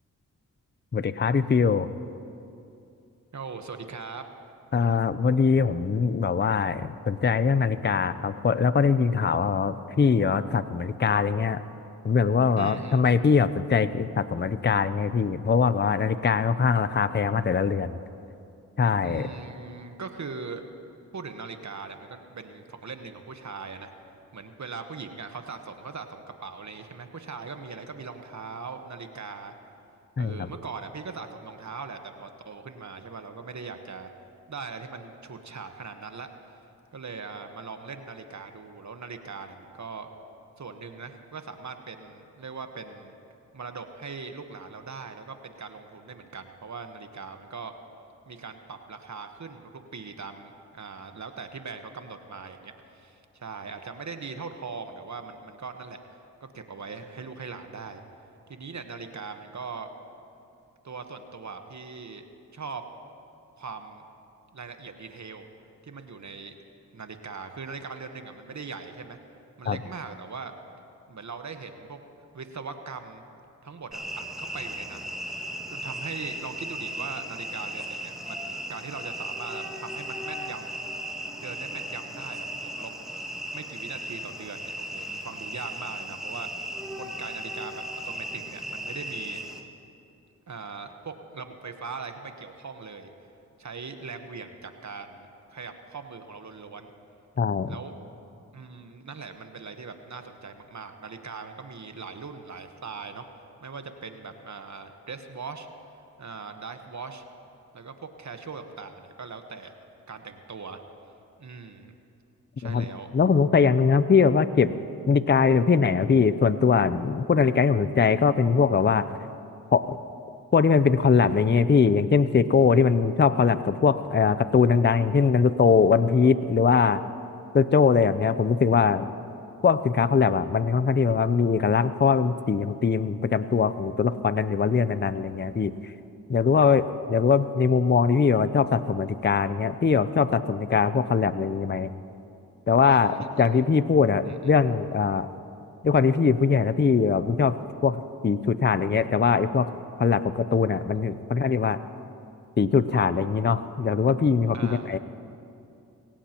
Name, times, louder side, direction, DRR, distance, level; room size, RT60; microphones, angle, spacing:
voice 1, 0.9-1.9 4.7-11.6 12.0-18.0 18.8-19.3 30.2-30.5 69.7-69.8 97.4-97.8 112.6-112.9 113.1-114.8 115.1-119.1 119.7-120.0 120.5-127.0 127.5-129.1 129.6-135.9 136.3-141.9 142.7-145.3 145.8-149.7 150.0-151.8 152.6-155.0, left 6 dB, 30° left, 14 dB, 0.6 m, -22 dB
voice 2, 3.3-4.2 12.6-13.0 19.0-20.6 21.1-23.9 24.3-29.5 30.2-34.1 34.5-36.3 36.9-40.1 40.6-43.1 43.5-47.7 48.3-56.0 56.4-58.0 58.5-59.9 60.8-62.3 62.5-62.8 63.6-64.0 64.5-65.5 65.8-66.6 66.9-69.2 69.6-70.5 71.1-72.0 72.3-73.2 73.6-75.1 75.7-80.8 81.4-82.9 83.5-86.5 87.0-89.4 90.5-93.1 93.6-96.9 97.7-97.9 98.5-103.2 103.6-105.7 106.2-107.2 107.7-109.7 110.1-110.8 111.4-111.9 112.6-113.1 142.9-143.6 144.2-144.5 154.5-155.0, right 5 dB, 50° right, 7 dB, 1.3 m, -40 dB
sound 1, 73.9-89.6, right 1 dB, ahead, 2.0 m, -36 dB
22.0 x 17.5 x 3.0 m, 2.6 s
cardioid pair, 45°, 35 cm